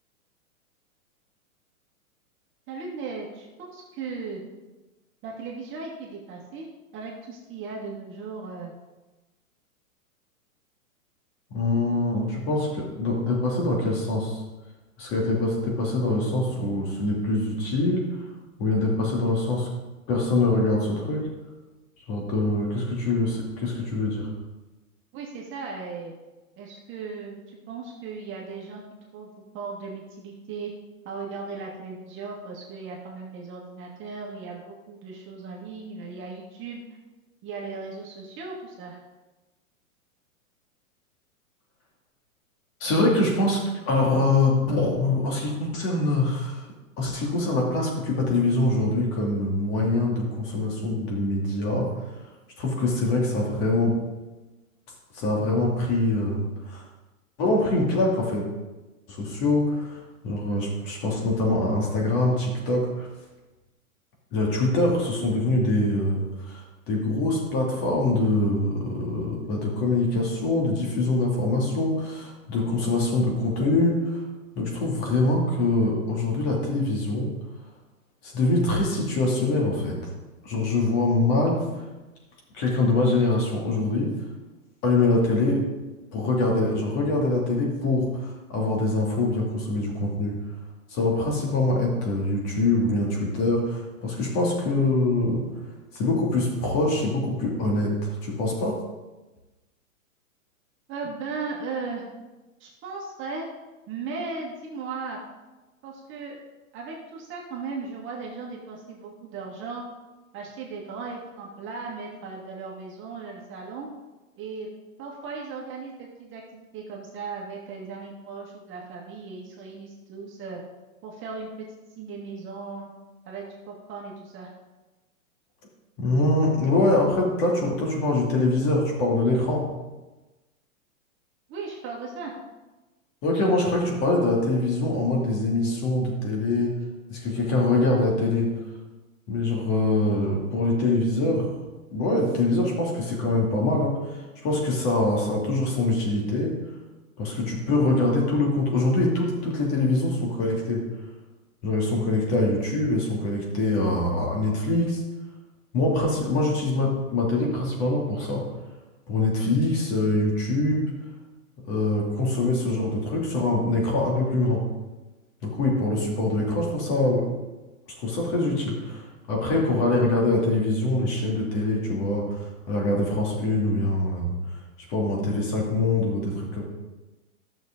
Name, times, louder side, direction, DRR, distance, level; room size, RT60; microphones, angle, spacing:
voice 1, 2.7-4.4 5.2-6.7 6.9-8.7 25.1-26.1 26.6-28.8 29.1-29.3 29.5-30.7 31.0-36.8 37.4-39.0 100.9-102.0 102.6-103.5 103.9-105.2 105.8-106.4 106.7-109.8 110.3-113.9 114.4-114.7 115.0-120.6 121.0-121.5 122.0-122.9 123.3-124.5 131.5-132.3, right 4 dB, 30° right, -2 dB, 1.8 m, -37 dB
voice 2, 11.5-14.4 15.0-18.1 18.6-19.7 20.1-21.3 22.1-24.3 42.8-43.6 43.9-46.6 47.0-51.9 52.6-54.0 55.1-56.8 57.4-58.5 59.1-63.1 64.3-74.2 74.5-77.3 78.2-80.0 80.4-81.7 82.5-84.2 84.8-85.7 86.1-90.4 90.9-95.5 95.9-98.8 126.0-129.7 133.2-136.8 137.1-138.6 139.3-141.6 141.9-146.6 147.2-150.9 151.6-155.0 155.7-158.5 159.1-160.9 161.7-164.7 165.4-167.3 168.0-174.4 174.9-176.6, left 2 dB, 40° left, -1 dB, 2.6 m, -24 dB
12.0 x 6.6 x 3.8 m, 1.1 s
hypercardioid pair, 130°, 42 cm